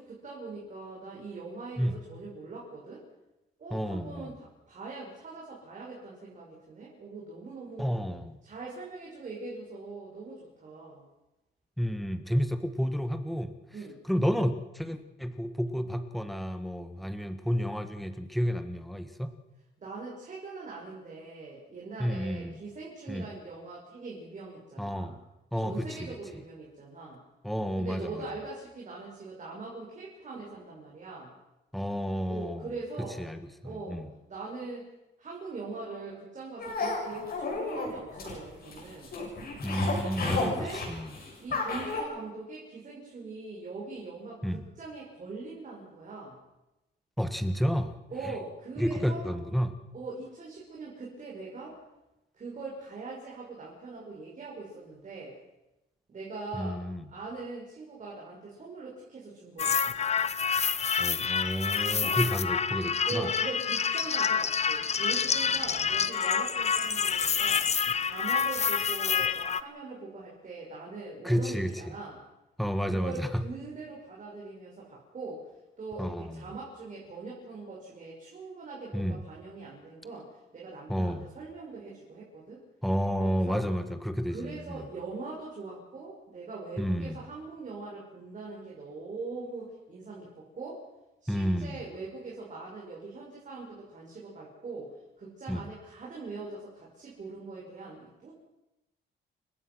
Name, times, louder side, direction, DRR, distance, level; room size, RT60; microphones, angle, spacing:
voice 1, 0.0-3.0 3.6-7.9 8.4-11.0 13.7-14.0 16.9-17.1 19.8-25.2 25.6-27.2 27.8-31.3 32.3-33.2 33.6-34.9 35.2-39.1 40.2-40.9 41.4-46.4 48.1-49.3 49.9-51.8 52.3-55.4 56.1-56.8 57.1-59.9 61.7-62.2 63.0-72.2 72.9-75.5 75.8-82.6 83.2-83.7 84.3-90.8 91.2-98.3, right 3 dB, 40° right, -4 dB, 6.0 m, -42 dB
voice 2, 3.7-4.3 7.8-8.4 11.8-13.5 14.0-19.3 22.0-22.6 23.1-23.2 24.8-25.2 25.5-25.9 27.4-28.2 31.7-32.7 33.2-33.4 33.9-34.1 39.6-41.1 44.4-44.6 47.2-48.3 48.8-49.8 56.5-57.0 61.0-63.3 71.2-72.0 72.6-73.4 76.0-76.4 78.9-79.2 80.9-81.3 82.8-84.9 86.8-87.2 91.3-91.8 95.5-95.7, equal, ahead, 9 dB, 1.6 m, -31 dB
sound 1, 36.6-42.0, left 3 dB, 55° left, 7.2 m, -33 dB
sound 2, 59.6-69.6, left 6 dB, 35° left, 0.9 m, -28 dB
29.5 x 16.0 x 6.2 m, 0.96 s
cardioid pair, 135°, 19 cm